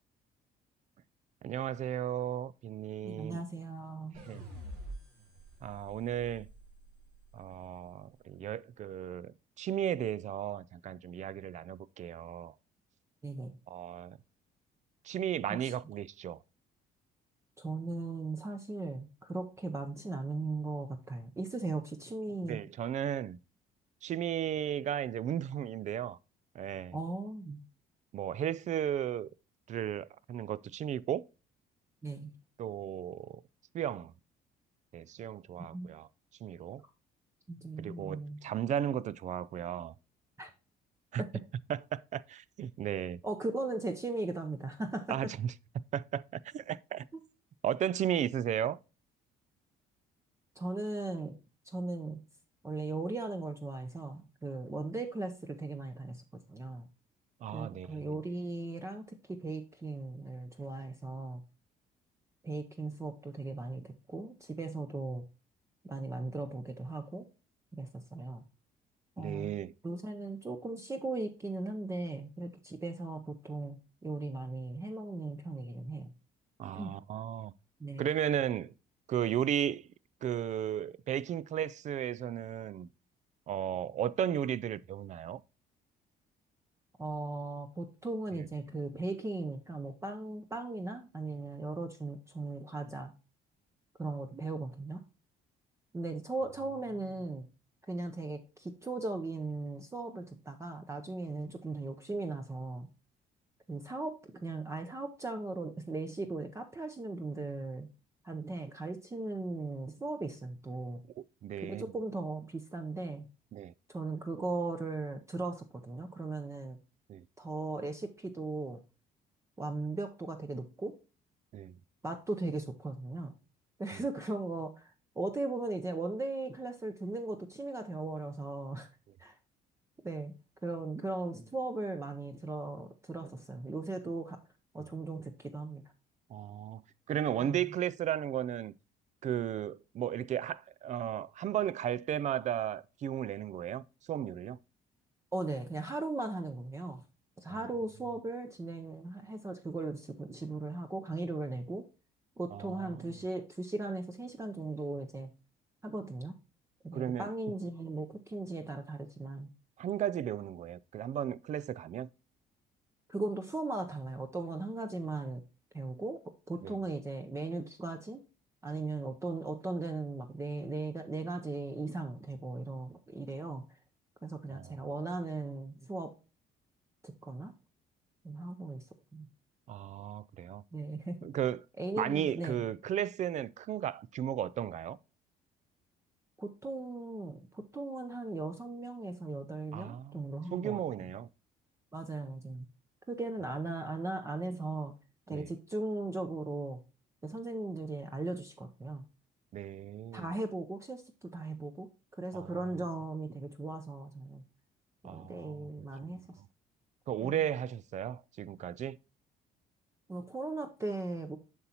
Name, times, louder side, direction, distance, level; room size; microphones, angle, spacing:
voice 1, 1.4-3.4 4.2-4.4 5.6-6.5 7.3-12.5 13.7-14.2 15.0-16.4 22.5-23.4 24.0-26.2 26.5-27.0 28.1-29.3 29.7-31.3 32.6-33.4 33.7-34.1 34.9-36.1 36.4-36.8 37.8-39.9 41.1-41.2 41.7-43.2 45.1-45.5 45.9-47.1 47.6-48.8 57.4-58.2 69.2-69.7 76.6-77.5 78.0-78.7 79.1-79.9 80.2-82.9 83.5-85.4 111.2-111.9 113.5-113.7 117.1-117.3 121.5-121.8 123.9-124.0 136.3-136.8 137.1-138.7 139.2-144.6 147.5-147.6 152.5-153.0 156.9-157.3 159.8-162.1 166.6-166.8 174.5-174.7 179.7-180.6 181.2-181.7 182.0-185.0 189.7-191.3 195.3-195.5 199.5-200.3 202.3-202.6 205.0-205.7 207.1-209.0, right 10 dB, 45° right, 0.4 m, -35 dB
voice 2, 3.0-4.2 13.2-13.6 15.5-15.7 17.6-22.6 26.9-27.7 32.0-32.4 35.7-35.9 37.5-38.4 40.4-40.5 41.2-41.3 43.2-45.1 50.6-51.4 51.6-52.2 52.6-56.2 56.5-56.9 57.5-61.4 62.4-65.2 65.8-67.3 67.7-68.4 69.2-69.5 69.8-76.1 76.7-77.0 77.8-78.1 87.0-93.1 94.0-95.0 95.9-97.5 97.9-102.9 103.7-107.9 108.2-111.0 111.6-113.3 113.9-116.8 117.4-118.8 119.6-121.0 122.0-123.3 123.8-128.9 129.2-129.4 130.0-130.4 130.6-134.4 134.7-135.9 137.4-137.6 145.3-147.0 147.4-151.9 152.4-155.3 155.8-156.3 156.8-159.5 163.1-165.4 165.7-166.2 166.5-168.2 168.6-173.6 174.2-176.1 177.0-177.5 178.2-178.9 179.1-179.3 180.7-181.3 181.8-182.7 186.4-190.8 191.9-192.7 193.1-194.9 195.3-196.8 197.2-199.1 200.1-204.4 205.0-206.2 207.2-207.4 210.1-211.4, right 3 dB, 15° right, 0.7 m, -38 dB
sound 1, 4.1-7.4, right 1 dB, 70° right, 2.6 m, -47 dB
7.8 x 5.6 x 2.9 m
cardioid pair, 110°, 17 cm